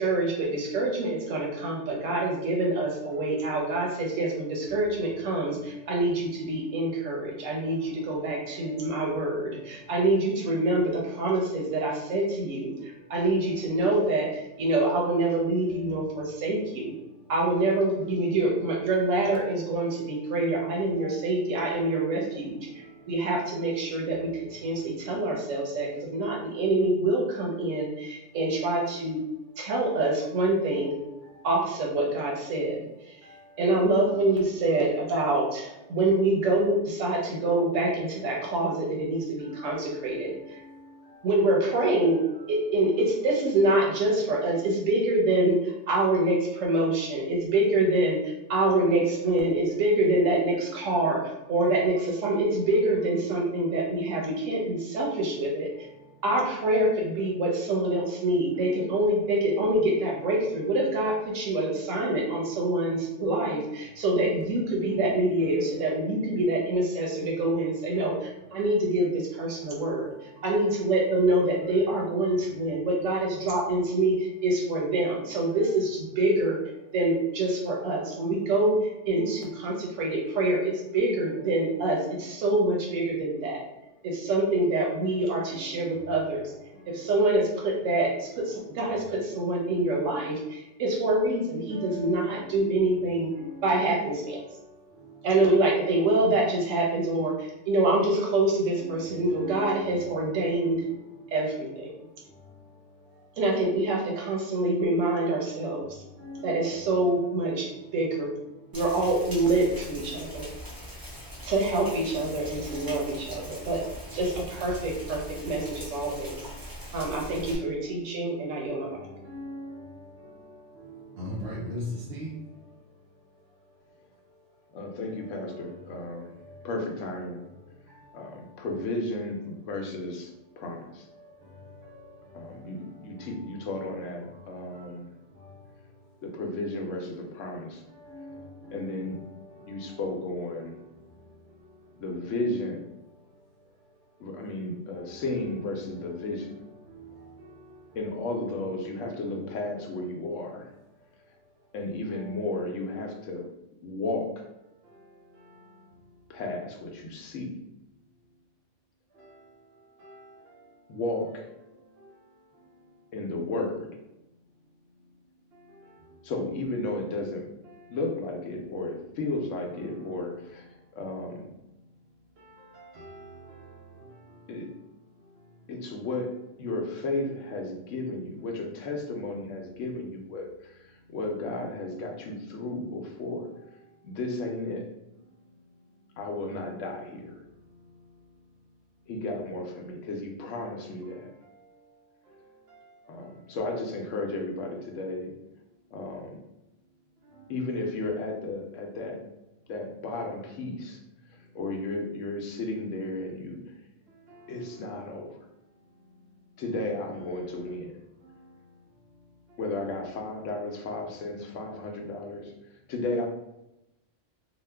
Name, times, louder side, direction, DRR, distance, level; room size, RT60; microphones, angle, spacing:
voice 1, 0.0-16.9 17.3-22.6 23.1-29.2 29.6-30.9 31.4-32.8 33.1-33.2 33.6-40.6 41.2-42.2 42.5-51.2 51.5-55.9 56.2-70.1 70.4-76.6 76.9-83.6 84.0-86.5 86.9-93.3 93.6-94.4 95.2-100.8 101.3-101.9 103.4-105.9 106.4-108.3 108.7-110.5 111.5-113.8 114.1-119.1, right 2 dB, 90° right, -2 dB, 1.0 m, -26 dB
voice 2, 91.7-92.3 99.4-99.8 106.2-106.6 112.7-113.0 119.3-119.7 121.2-121.8 122.1-122.3 138.1-138.3 138.7-138.8 173.0-173.2, equal, 60° right, -5 dB, 0.9 m, -38 dB
Rain, 108.7-117.6, equal, 20° right, 0.7 m, -41 dB
voice 3, 124.7-126.3 126.6-127.4 128.1-131.1 132.3-135.1 136.2-137.8 138.7-139.2 139.7-140.8 142.0-142.9 144.2-146.6 147.9-150.7 151.7-153.5 153.8-154.3 156.3-157.5 160.9-161.5 163.1-164.0 166.2-167.5 167.9-170.7 170.9-171.5 174.5-174.7 175.7-176.3 176.6-183.5 184.0-184.8 186.2-187.4 189.1-191.3 193.1-195.3 195.9-196.4 197.5-199.2 199.7-201.0 201.5-203.7 204.5-205.4 206.6-208.0 209.6-212.5 212.9-213.3, left 2 dB, 80° left, 2 dB, 1.0 m, -33 dB
3.0 x 2.0 x 3.2 m, 0.89 s
omnidirectional pair, 1.3 m